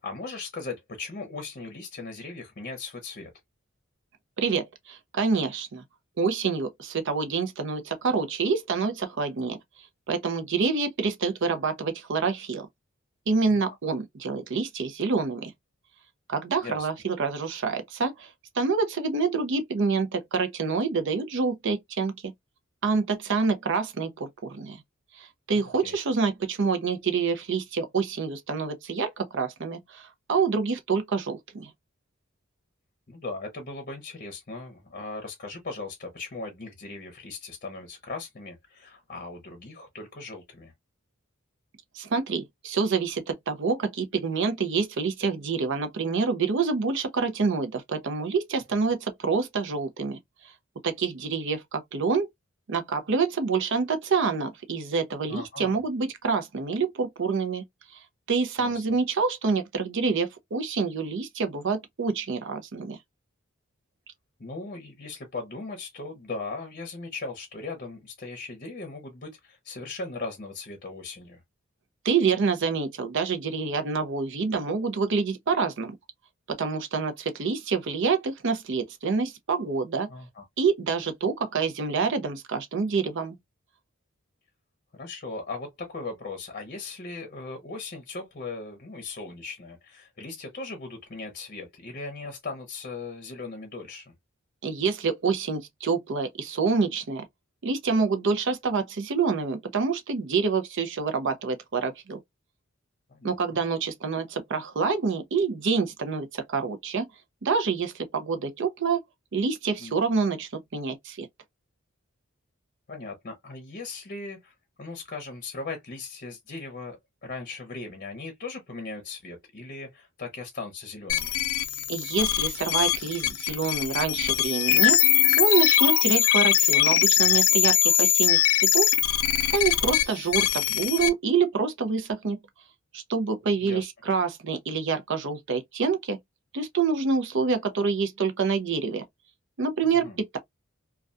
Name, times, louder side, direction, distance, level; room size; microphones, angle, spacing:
voice 1, 0.0-3.3 13.5-13.6 16.6-16.9 25.5-25.9 33.1-40.7 55.3-55.8 58.6-58.7 64.4-71.4 80.1-80.4 84.9-94.1 103.1-103.6 109.8-109.9 112.9-121.4 133.6-133.9 140.0-140.2, left 3 dB, 40° left, 0.7 m, -38 dB
voice 2, 4.4-5.8 6.2-9.6 10.1-12.7 13.3-15.5 16.3-18.3 18.6-22.3 22.8-24.8 25.2-31.7 41.9-50.2 50.8-52.3 52.7-57.6 58.3-63.0 72.0-75.9 76.5-80.1 80.6-83.3 94.6-97.2 97.6-102.2 103.2-107.1 107.4-109.0 109.3-111.3 121.9-125.0 125.4-128.4 128.7-128.9 129.5-132.4 132.9-136.2 136.5-139.0 139.6-140.1, right 5 dB, 60° right, 0.5 m, -27 dB
sound 1, 121.1-131.1, left 11 dB, 85° left, 0.4 m, -22 dB
2.3 x 2.2 x 2.5 m
head